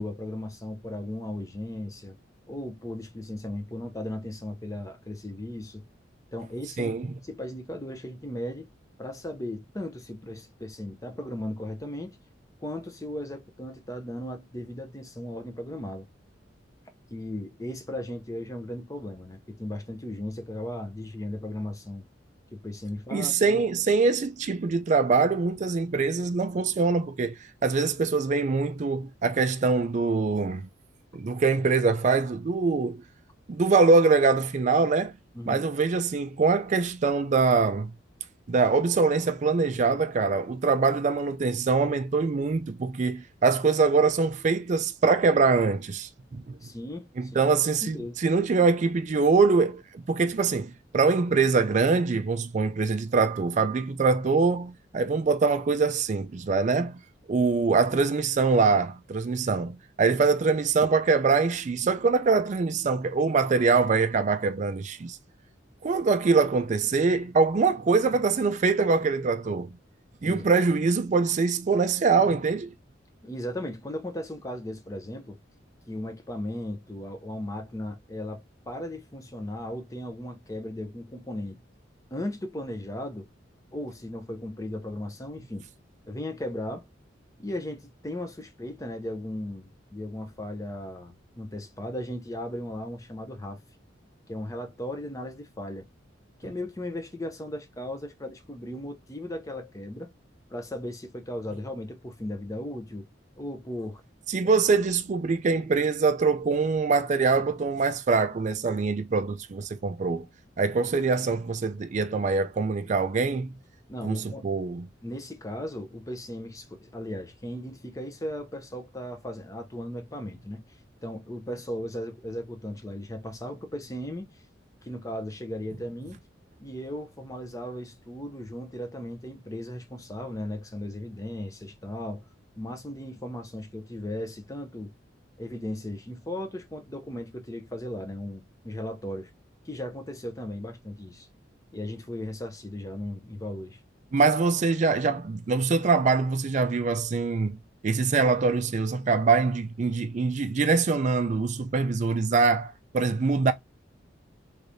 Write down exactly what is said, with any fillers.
a programação por alguma urgência, ou por displicência mesmo, por não estar dando atenção àquele, àquele serviço. Então, esses são os principais indicadores que a gente mede para saber tanto se o P C M está programando corretamente, quanto se o executante está dando a devida atenção à ordem programada. Que esse, para a gente, hoje é um grande problema, né? Porque tem bastante urgência que acaba desviando a programação que o P C M faz. E sem, sem esse tipo de trabalho, muitas empresas não funcionam, porque às vezes as pessoas veem muito a questão do, do que a empresa faz, do, do valor agregado final, né? Uhum. Mas eu vejo assim, com a questão da, da obsolescência planejada, cara, o trabalho da manutenção aumentou muito, porque as coisas agora são feitas para quebrar antes. Sim. Então, sim, assim, se, se não tiver uma equipe de olho, porque, tipo assim, para uma empresa grande, vamos supor, uma empresa de trator, fabrica o trator, aí vamos botar uma coisa simples lá, né? O, a transmissão lá, transmissão. Aí ele faz a transmissão para quebrar em X. Só que quando aquela transmissão, ou o material vai acabar quebrando em X, quando aquilo acontecer, alguma coisa vai estar sendo feita com aquele trator. E o prejuízo pode ser exponencial, entende? Exatamente. Quando acontece um caso desse, por exemplo, que um equipamento ou uma máquina, ela para de funcionar ou tem alguma quebra de algum componente antes do planejado, ou se não foi cumprida a programação, enfim, vem a quebrar e a gente tem uma suspeita, né, de, algum, de alguma falha antecipada, a gente abre lá um chamado R A F, que é um relatório de análise de falha, que é meio que uma investigação das causas para descobrir o motivo daquela quebra, para saber se foi causado realmente por fim da vida útil ou por... Se você descobrir que a empresa trocou um material e botou um mais fraco nessa linha de produtos que você comprou, aí qual seria a ação que você ia tomar? Ia comunicar alguém? Não, vamos supor... Nesse caso, o P C M, aliás, quem identifica isso é o pessoal que está atuando no equipamento, né? Então, o pessoal, os executantes lá, eles repassavam para o P C M, que no caso chegaria até mim, e eu formalizava isso tudo junto diretamente à empresa responsável, né? Anexando as evidências e tal, o máximo de informações que eu tivesse, tanto evidências em fotos, quanto documentos que eu teria que fazer lá, né? Um, uns relatórios, que já aconteceu também bastante isso. E a gente foi ressarcido já no, em valores. Mas você já, já, no seu trabalho, você já viu, assim, esses relatórios seus acabar indi, indi, indi, direcionando os supervisores a, por exemplo, mudar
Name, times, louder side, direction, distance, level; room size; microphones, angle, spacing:
voice 1, 0.0-2.1 2.5-5.8 6.3-8.7 9.0-12.2 12.6-16.0 17.1-22.0 22.5-23.6 35.3-35.7 46.6-47.5 47.8-48.2 70.2-70.5 73.2-75.4 75.9-81.6 82.1-83.3 83.7-85.7 86.1-86.9 87.4-93.6 94.3-95.9 96.4-100.1 100.5-103.1 103.4-104.0 104.4-104.5 113.9-114.5 115.0-120.6 121.0-124.3 124.8-126.2 126.6-132.2 132.6-134.9 135.4-139.3 139.6-141.3 141.7-143.8, left 1 dB, 20° left, 0.6 m, -36 dB
voice 2, 23.1-30.7 31.1-33.0 33.5-35.1 35.5-37.9 38.5-46.6 47.2-57.0 57.3-65.2 65.8-69.7 70.2-72.7 104.3-110.3 110.6-113.5 114.0-114.9 144.1-147.6 147.8-153.5, right 4 dB, 40° right, 0.4 m, -24 dB
3.2 x 3.2 x 2.6 m
head